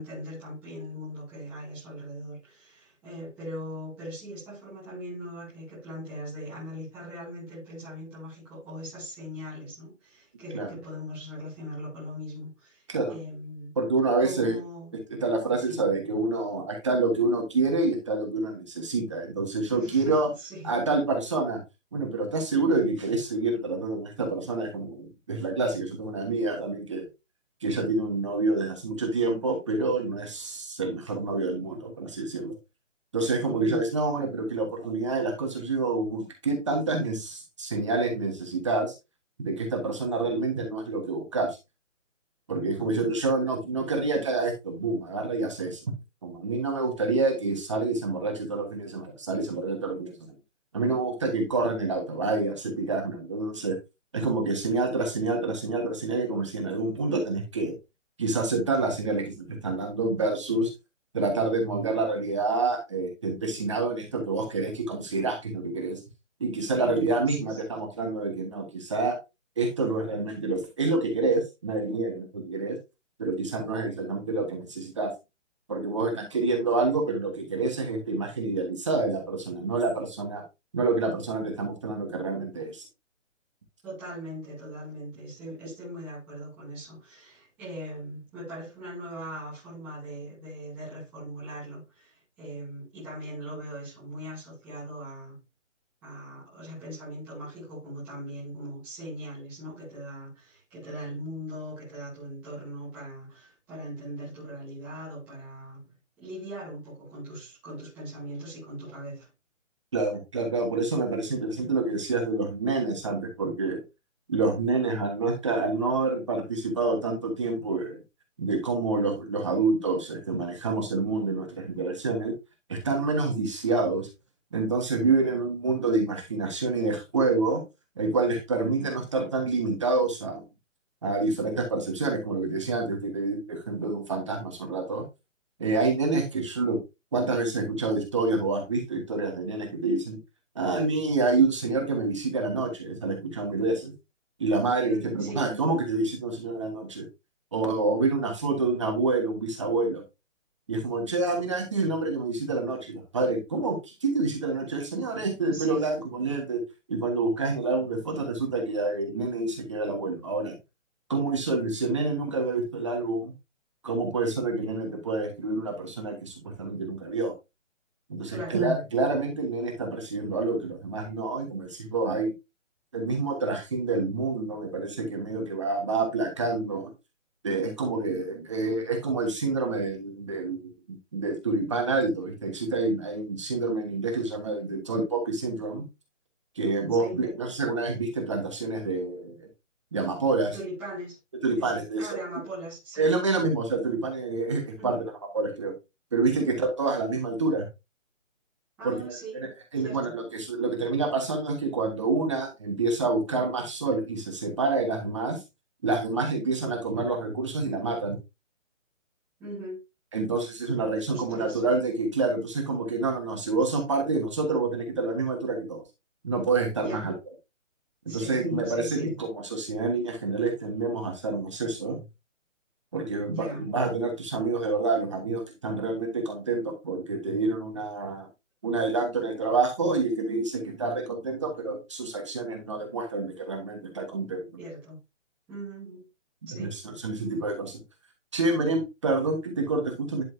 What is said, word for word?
entender también el mundo que hay a su alrededor. Eh, pero, pero sí, esta forma también nueva que, que planteas de analizar realmente el pensamiento mágico o esas señales, ¿no? Que, que Claro, podemos relacionarlo con lo mismo. claro. Em, Porque uno a veces, ¿cómo? está la frase esa de que uno, está lo que uno quiere y está lo que uno necesita. Entonces yo quiero Sí, a tal persona. Bueno, pero ¿estás seguro de que querés seguir tratando con esta persona? Es como, es la clásica. Yo tengo una amiga también que, que ella tiene un novio desde hace mucho tiempo, pero no es el mejor novio del mundo, por así decirlo. Entonces es como que ella dice, no, bueno, pero que la oportunidad de las cosas, yo digo, ¿qué tantas nes- señales necesitas de que esta persona realmente no es lo que buscas? Porque es como yo, yo no, no querría que haga esto, boom, agarra y hace eso. Como a mí no me gustaría que salga y se emborrache todos los fines de semana, salga y se emborrache todos los fines de semana. A mí no me gusta que corra en el auto, vaya, se picar. Entonces es como que señal tras señal, tras señal, tras señal, y como si en algún punto tenés que quizás aceptar las señales que se te están dando versus tratar de moldear la realidad eh, empecinado en esto que vos querés, que considerás que es lo que querés. Y quizá la realidad misma te está mostrando de que no, quizá esto no es realmente lo que es lo que querés, nadie niega que es lo que querés, pero quizás no es exactamente lo que necesitas, porque vos estás queriendo algo, pero lo que querés es esta imagen idealizada de la persona, no la persona, no lo que la persona te está mostrando que realmente es. totalmente, totalmente. Estoy, estoy muy de acuerdo con eso. Eh, me parece una nueva forma de, de- de reformularlo. Eh, y también lo veo eso, muy asociado a, a, o sea, pensamiento mágico como también como señales, ¿no? Que te da, que te da el mundo, que te da tu entorno para, para entender tu realidad o para lidiar un poco con tus, con tus pensamientos y con tu cabeza. Claro, claro, claro, por eso me parece interesante lo que decías de los nenes antes, porque los nenes al no estar, al no haber participado tanto tiempo de, de cómo los, los adultos este, manejamos el mundo y nuestras interacciones, están menos viciados, entonces viven en un mundo de imaginación y de juego, el cual les permite no estar tan limitados a, a diferentes percepciones, como lo que te decía antes, que te di el ejemplo de un fantasma hace un rato. Eh, hay nenes que yo lo, ¿cuántas veces he escuchado historias o has visto historias de nenes que te dicen, ah, a mí hay un señor que me visita a la noche? Esa la he escuchado mil veces. Y la madre te pregunta, ah, Sí, ¿cómo que te visita un señor a la noche? O, o ver una foto de un abuelo, un bisabuelo. Y es como, che, ah, mira, este es el hombre que me visita a la noche. Y los padres, ¿cómo? ¿Quién te visita a la noche? El señor este, de pelo sí, blanco, con lentes. Y cuando buscas en el álbum de fotos, resulta que el nene dice que era el abuelo. Ahora, ¿cómo hizo el? Si el nene nunca había visto el álbum, ¿cómo puede ser que el nene te pueda describir una persona que supuestamente nunca vio? Entonces, claro, cla- claramente el nene está percibiendo algo que los demás no, y como decís vos, hay el mismo trajín del mundo, me parece que medio que va, va aplacando. Eh, es como que eh, es como el síndrome del, del, del tulipán alto, ¿viste? Existe hay, hay un síndrome en inglés que se llama el Tall Poppy Syndrome, que vos, sí. no sé si alguna vez viste plantaciones de, de amapolas, Tulipanes. de tulipanes, de Ah, eso. de amapolas. Sí. Es lo, es lo mismo, o sea, el tulipán es, es- es parte de las amapolas, creo. Pero viste que están todas a la misma altura. Porque, Ah, sí, en- en- bueno, cierto. lo que, su- lo que termina pasando es que cuando una empieza a buscar más sol y se separa de las demás, las demás le empiezan a comer los recursos y la matan. Ujú. Entonces es una reacción como Ostras. natural de que, claro, entonces como que no, no, no, si vos sos parte de nosotros, vos tenés que estar a la misma altura que todos. No podés estar más Ya. alto. Entonces Sí, me sí, parece que sí. como sociedad en líneas generales tendemos a hacernos eso, porque va- Ya. vas a tener tus amigos de verdad, los amigos que están realmente contentos porque te dieron una, un adelanto en el trabajo, y el que te dice que está re contento, pero sus acciones no demuestran de que realmente está contento. Cierto. Ujú. Sí. Entonces, son, son ese tipo de cosas. Che, Belén, perdón que te corte, justo me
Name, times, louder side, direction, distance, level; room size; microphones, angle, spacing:
voice 1, 0.0-13.7 14.2-15.0 15.7-15.8 19.7-20.7 33.4-33.7 42.7-42.9 66.7-67.6 83.8-95.4 96.0-109.3 111.6-111.7 144.9-145.5 155.5-155.9 168.3-168.6 187.0-187.2 190.5-191.2 191.6-193.1 194.8-195.0 196.4-196.6 198.8-199.4 199.7-200.1 209.4-209.8 211.1-211.6 216.8-217.0 218.1-219.1 223.3-223.6 234.6-235.0 235.5-236.1 236.5-236.7, equal, 5° right, 1.1 m, -40 dB
voice 2, 13.8-14.6 14.9-20.3 20.6-21.6 21.9-27.1 27.6-32.5 33.1-38.9 39.4-41.6 42.5-45.9 46.2-50.3 50.7-53.8 54.1-57.7 58.2-60.7 61.1-66.0 66.4-69.2 69.6-72.8 73.2-75.1 75.7-80.4 80.7-82.8 109.9-113.8 114.3-118.0 118.4-122.3 122.7-124.1 124.5-127.6 128.0-130.4 131.0-135.0 135.6-136.8 137.1-140.2 140.5-143.9 144.4-147.0 147.5-150.0 150.7-156.6 156.9-160.6 161.1-163.3 163.8-167.3 168.1-172.3 172.9-176.9 177.4-185.8 186.6-189.5 189.9-190.6 191.4-192.1 193.0-195.7 196.1-197.7 198.8-199.5 199.7-205.4 205.8-208.2 210.1-215.8 216.2-217.1 218.1-222.0 222.9-228.3 228.6-234.5 236.5-237.8 238.3-240.2, right 3 dB, 25° right, 1.2 m, -28 dB
11.0 x 4.3 x 2.7 m
hypercardioid pair, 170°, 38 cm